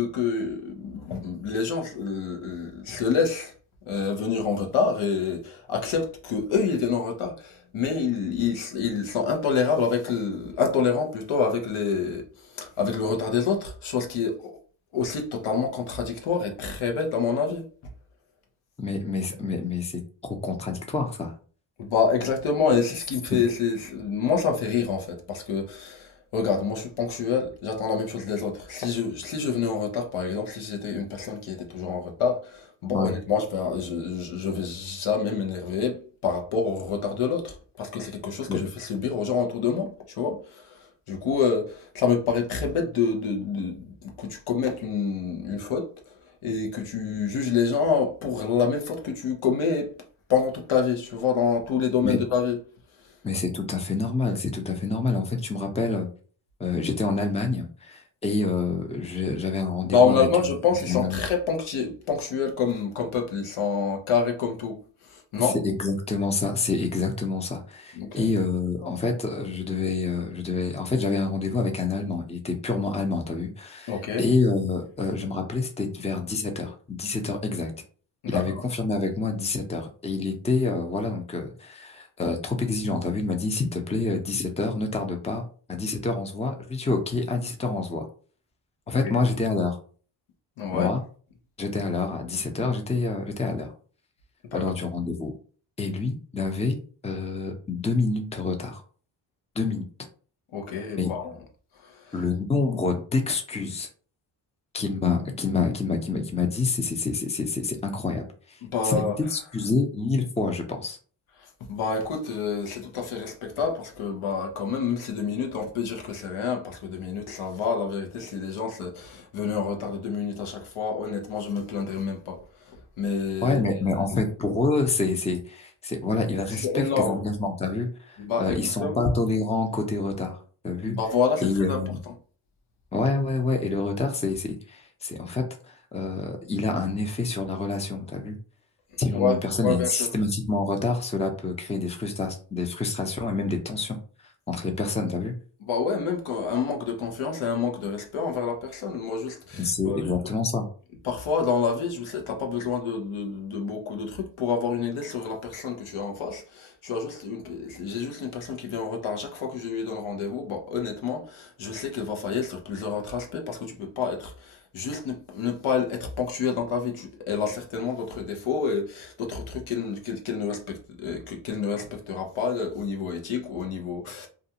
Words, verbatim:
que les gens euh, se laissent euh, venir en retard et acceptent que eux ils viennent en retard, mais ils, ils, ils sont intolérables avec le- intolérants plutôt avec les avec le retard des autres, chose qui est aussi totalement contradictoire et très bête à mon avis. Mais, mais, mais, mais c'est trop contradictoire, ça. Bah exactement, et c'est ce qui me fait c'est- c'est- moi ça me fait rire en fait parce que regarde, moi je suis ponctuel, j'attends la même chose des autres. Si je, si je venais en retard, par exemple, si j'étais une personne qui était toujours en retard, bon, Ouais. honnêtement, je vais, je, je- je vais jamais m'énerver par rapport au retard de l'autre. Parce que c'est quelque chose que je fais subir aux gens autour de moi, tu vois. Du coup, euh, ça me paraît très bête de, de- de- que tu commettes une, une faute et que tu juges les gens pour la même faute que tu commets pendant toute ta vie, tu vois, dans tous les domaines de Mais, ta vie. mais c'est tout à fait normal, c'est tout à fait normal. En fait, tu me rappelles, euh, j'étais en Allemagne et euh, j'ai- j'avais un Bah, rendez-vous en avec, Allemagne, je pense qu'ils avec sont mon très ponctuels, ponctuels comme, comme peuple, ils sont carrés comme tout. C'est Non? exactement ça, c'est exactement ça. Ok. Et euh, en fait, je devais, euh, je devais, en fait, j'avais un rendez-vous avec un Allemand. Il était purement allemand, t'as vu? Ok. Et euh, euh, je me rappelais, c'était vers dix-sept heures, dix-sept heures exact. Il avait D'accord. confirmé avec moi dix-sept heures. Et il était, euh, voilà, donc euh, euh, trop exigeant. T'as vu? Il m'a dit, s'il te plaît, dix-sept heures, ne tarde pas. À dix-sept heures, on se voit. Je lui dis, ok, à dix-sept heures, on se voit. En fait, moi, Ok. j'étais à l'heure. Ouais. Moi, j'étais à l'heure. À dix-sept heures, j'étais euh, j'étais à l'heure à l'heure du D'accord. rendez-vous. Et lui, il avait euh, deux minutes de retard. Deux minutes. Ok. Mais Bah, le nombre d'excuses qu'il m'a qu'il m'a qu'il m'a qu'il m'a qu'il m'a dit, c'est c'est c'est c'est c'est c'est- c'est incroyable. Il s'est bah, excusé mille fois, je pense. bah écoute, euh, c'est tout à fait respectable parce que bah quand même, même si deux minutes, on peut dire que c'est rien parce que deux minutes ça va. La vérité, si les gens se venaient en retard de deux minutes à chaque fois, honnêtement, je me plaindrais même pas. Mais Ouais, mais, mais en fait, pour eux, c'est c'est c'est voilà, ils c'est respectent tes énorme. engagements, t'as vu? Bah Euh, ils sont pas exactement. tolérants côté retard, t'as vu? Bah voilà, c'est Et très euh, important. ouais, ouais, ouais. Et le retard, c'est c'est c'est en fait, euh, il a un effet sur la relation, t'as vu? Si Ouais, une personne ouais, est bien sûr. systématiquement en retard, cela peut créer des frustra- des frustrations et même des tensions entre les personnes, t'as vu? Bah ouais, même quand un manque de confiance et un manque de respect envers la personne. Moi, juste, C'est euh, exactement ça. parfois dans la vie, je sais, t'as pas besoin de, de, de beaucoup de trucs pour avoir une idée sur la personne que tu as en face. Tu as juste une, j'ai juste une personne qui vient en retard chaque fois que je lui donne rendez-vous. Bah, honnêtement, je sais qu'elle va faillir sur plusieurs autres aspects parce que tu peux pas être juste ne, ne pas être ponctuel dans ta vie. Tu- elle a certainement d'autres défauts et d'autres trucs qu'elle qu'elle- qu'elle ne respecte, euh, que- qu'elle ne respectera pas euh, au niveau éthique ou au niveau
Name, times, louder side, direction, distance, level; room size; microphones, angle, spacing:
voice 1, 0.0-3.5 3.9-14.6 14.9-17.7 21.8-46.1 46.4-49.9 50.3-52.6 53.0-53.1 59.1-59.2 59.9-65.6 68.0-68.3 73.9-74.2 78.2-78.4 89.0-89.3 90.6-90.9 94.4-94.6 100.5-101.4 101.8-102.1 108.6-109.2 111.4-123.6 124.1-124.2 126.5-127.2 128.2-129.0 130.8-131.8 139.1-140.1 145.7-150.2 151.0-174.3, left 6 dB, 80° left, 0.8 m, -27 dB
voice 2, 18.8-20.0 20.4-21.3 32.9-33.2 38.5-38.6 52.0-52.2 53.2-56.1 56.6-60.3 60.9-61.2 65.4-77.7 78.3-85.4 85.7-88.1 88.9-89.8 90.7-91.0 91.6-93.7 94.5-95.3 95.8-96.8 97.0-98.8 99.6-99.8 101.0-101.1 102.1-103.9 104.7-108.6 108.8-111.0 123.4-130.4 130.6-131.0 131.4-132.0 132.9-138.4 139.0-144.0 144.5-145.3 149.6-150.7, left 4 dB, 15° left, 0.6 m, -27 dB
2.5 x 2.3 x 2.8 m
cardioid pair, 60°, 49 cm